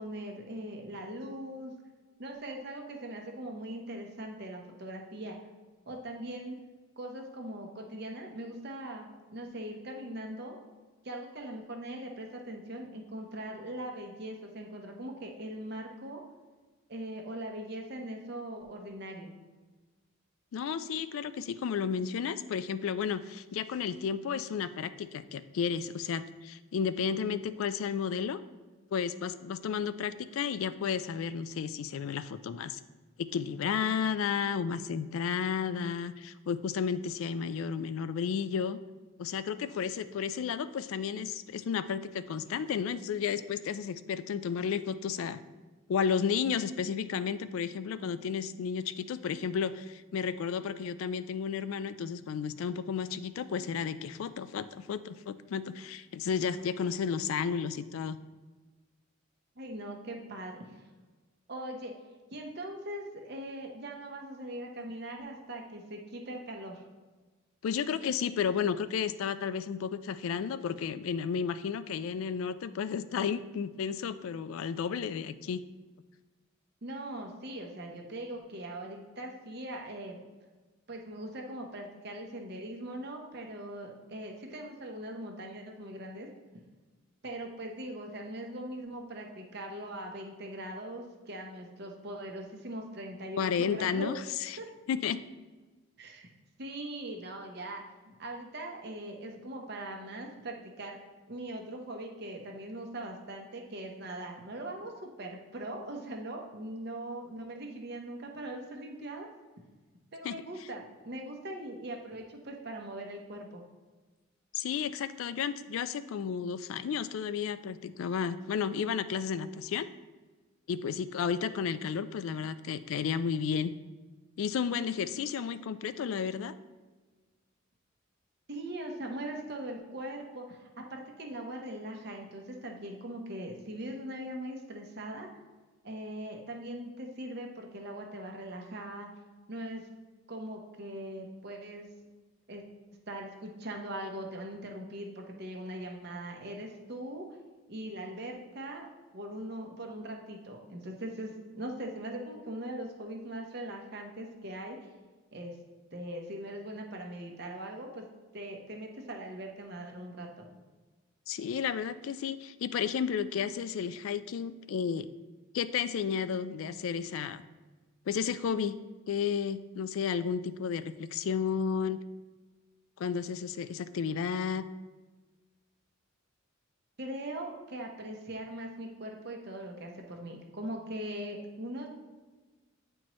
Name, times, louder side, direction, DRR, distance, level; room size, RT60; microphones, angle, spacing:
voice 1, 0.0-1.8 2.2-5.4 5.9-6.6 7.0-10.6 11.0-16.2 16.9-19.3 59.6-60.6 61.5-61.9 62.3-66.8 76.8-80.2 80.9-86.3 87.2-94.1 94.6-94.7 96.0-96.3 96.6-101.0 101.3-109.3 110.1-113.6 128.5-135.3 135.8-139.1 139.5-139.8 140.3-141.9 142.5-142.6 143.1-147.3 147.7-148.9 149.1-154.8 155.3-155.6 155.9-158.0 158.3-160.5 177.0-181.9, right 1 dB, 50° right, 2 dB, 0.9 m, -41 dB
voice 2, 20.5-28.4 28.9-32.8 33.2-38.8 39.2-45.4 45.9-58.2 67.6-75.6 93.4-94.6 94.9-95.2 110.2-110.4 114.5-119.9 120.7-123.7 124.4-126.5 161.3-165.1 165.5-167.4 168.1-168.8 169.1-172.0 173.0-174.6, left 7 dB, 80° left, 14 dB, 0.3 m, -32 dB
8.8 x 4.4 x 3.1 m, 1.3 s
head